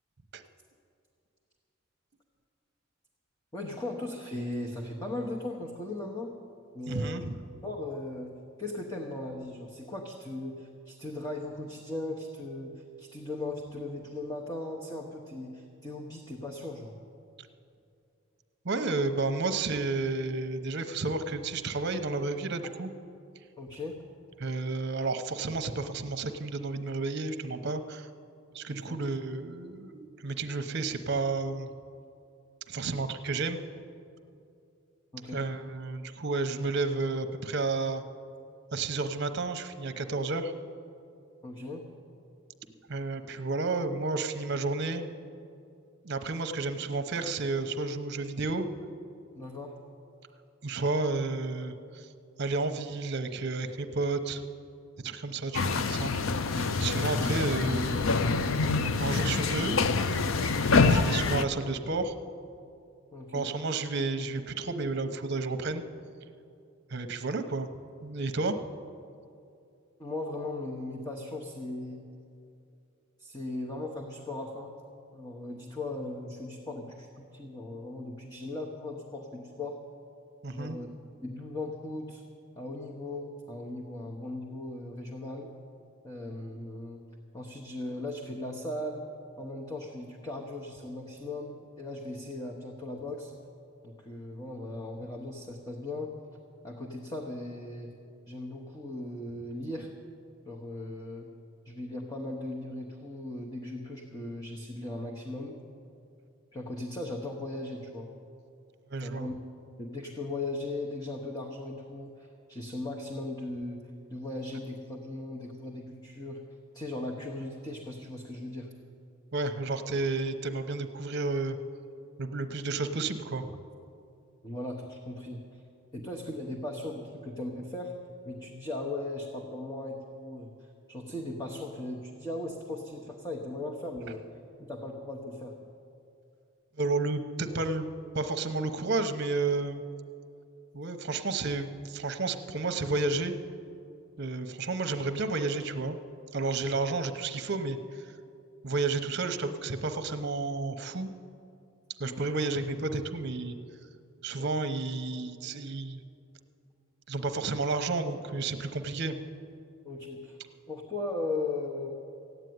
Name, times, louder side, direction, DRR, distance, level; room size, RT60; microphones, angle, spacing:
voice 1, 3.5-6.3 6.7-7.3 7.6-8.3 8.6-16.9 23.6-24.0 28.9-29.0 35.1-35.4 41.4-41.9 49.3-49.8 60.6-60.9 63.1-63.5 70.0-72.0 73.2-74.7 75.1-79.8 80.5-80.9 81.2-82.2 82.6-85.5 86.0-87.0 87.3-89.0 89.4-93.3 93.8-96.1 96.6-97.9 98.3-99.9 100.5-101.3 101.6-105.6 106.5-108.1 109.0-109.3 109.8-113.8 114.1-116.4 116.7-118.7 124.4-125.6 125.9-127.9 128.2-130.5 130.9-134.2 134.6-135.5 146.6-146.7 152.0-152.3 154.4-154.6 159.8-160.4 160.7-161.9, left 2 dB, 20° left, -1 dB, 1.1 m, -38 dB
voice 2, 6.9-7.4 18.6-22.9 24.4-28.1 28.5-31.7 32.7-33.6 35.3-38.0 38.7-40.5 42.9-45.0 46.0-48.6 50.6-52.1 52.4-54.4 55.0-58.2 58.9-59.7 60.1-60.2 60.8-62.1 63.3-65.8 66.9-67.7 68.0-68.6 80.4-80.8 108.9-109.3 119.3-121.6 122.2-123.4 136.8-139.8 140.7-143.3 144.2-146.0 146.3-148.0 148.6-151.1 152.0-153.5 154.2-156.0 157.1-159.1, right 3 dB, 55° right, 9 dB, 0.9 m, -31 dB
sound 1, 55.5-61.4, left 4 dB, 75° left, 0.6 m, -26 dB
15.0 x 9.1 x 9.4 m, 2.6 s
head